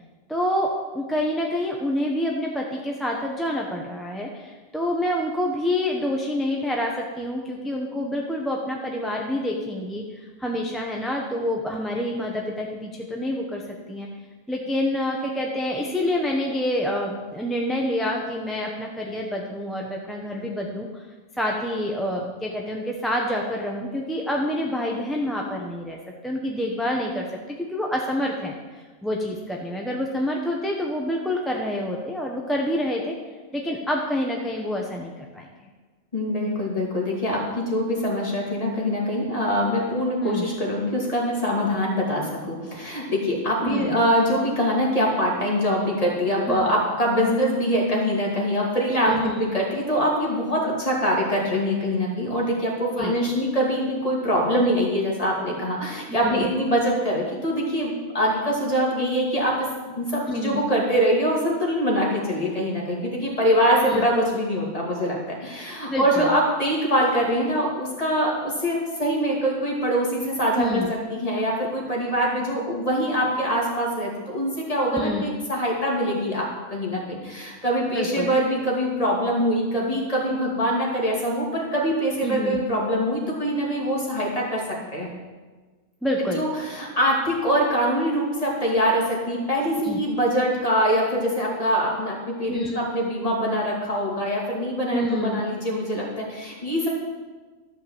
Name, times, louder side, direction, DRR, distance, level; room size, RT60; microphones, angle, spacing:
voice 1, 0.3-13.6 13.9-14.1 14.5-21.0 21.4-26.0 26.2-28.6 29.0-33.2 33.5-35.5 40.2-40.5 43.6-44.0 46.5-46.6 49.0-49.3 52.9-53.2 56.1-56.5 60.3-60.7 63.8-64.1 65.9-66.3 70.6-70.9 74.9-75.3 77.9-78.3 82.2-82.6 86.0-86.4 89.8-90.0 92.5-92.9 94.9-95.4, left 1 dB, ahead, -1 dB, 0.8 m, -27 dB
voice 2, 36.1-70.8 71.1-84.6 84.9-85.1 86.2-96.9, equal, 25° left, -4 dB, 2.6 m, -24 dB
12.5 x 5.6 x 7.2 m, 1.3 s
omnidirectional pair, 1.4 m